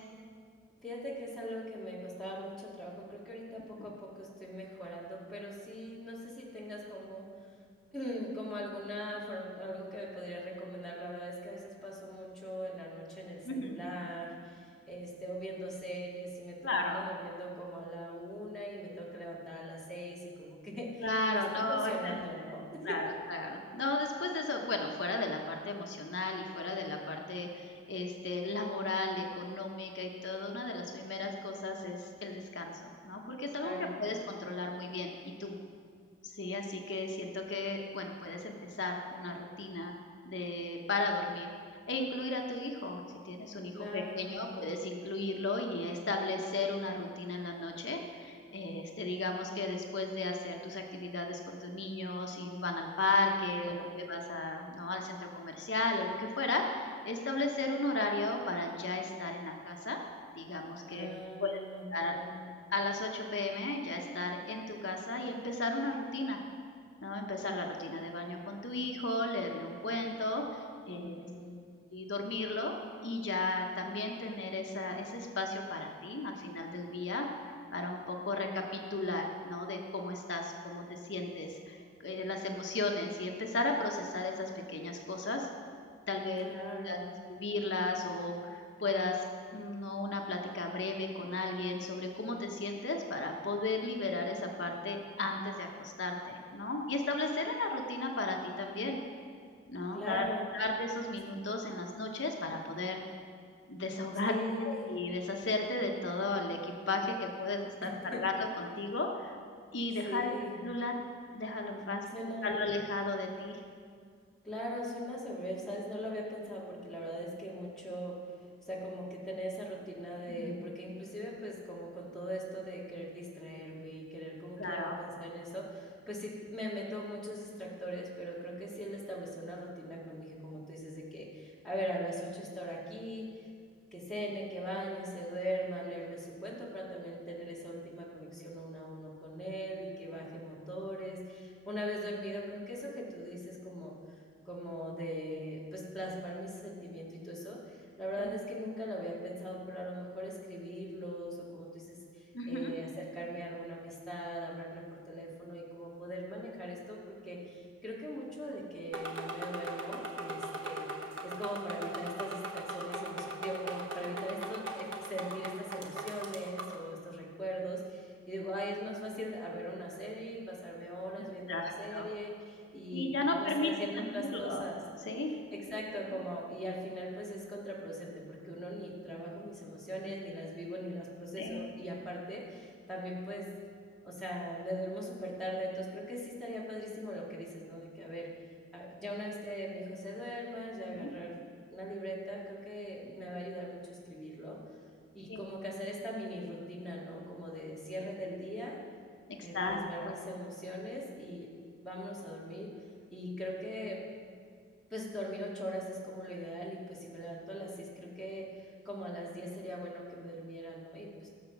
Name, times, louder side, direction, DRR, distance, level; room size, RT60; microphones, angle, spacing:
voice 1, 0.8-7.5 7.9-21.4 21.7-23.0 33.6-33.9 43.7-44.4 53.4-53.9 60.8-62.5 70.9-71.6 86.4-87.1 99.9-100.4 104.3-104.9 107.8-108.2 110.1-110.6 112.1-112.6 114.4-118.4 118.6-133.5 133.9-143.9 144.5-160.8 161.2-173.1 173.4-174.8 175.5-183.5 184.0-188.3 188.7-191.4 191.7-194.6 195.1-198.8 199.4-201.5 201.8-202.7 203.1-204.0 204.9-211.3, equal, ahead, -6 dB, 2.3 m, -41 dB
voice 2, 13.4-13.8 16.6-17.0 21.0-22.2 22.8-35.5 36.4-39.9 40.2-41.5 41.9-60.0 60.3-61.1 61.4-61.6 61.9-62.1 62.7-66.4 67.0-71.2 71.9-72.7 73.0-77.3 77.7-85.5 86.1-86.5 86.8-87.0 87.3-89.2 89.5-99.0 99.7-100.3 100.5-103.0 103.7-109.4 109.7-110.3 110.6-111.0 111.3-112.0 112.4-113.6 120.3-120.6 124.6-125.0 148.2-148.3 152.3-152.7 171.5-172.1 172.9-174.6 175.1-175.3 175.7-175.8 176.1-176.2 181.4-181.7 190.9-191.1 195.3-195.4 199.3-200.1, left 2 dB, 65° left, 2 dB, 1.0 m, -35 dB
sound 1, 158.9-166.8, right 1 dB, 80° right, 1.2 m, -40 dB
17.5 x 7.1 x 5.9 m, 2.1 s
head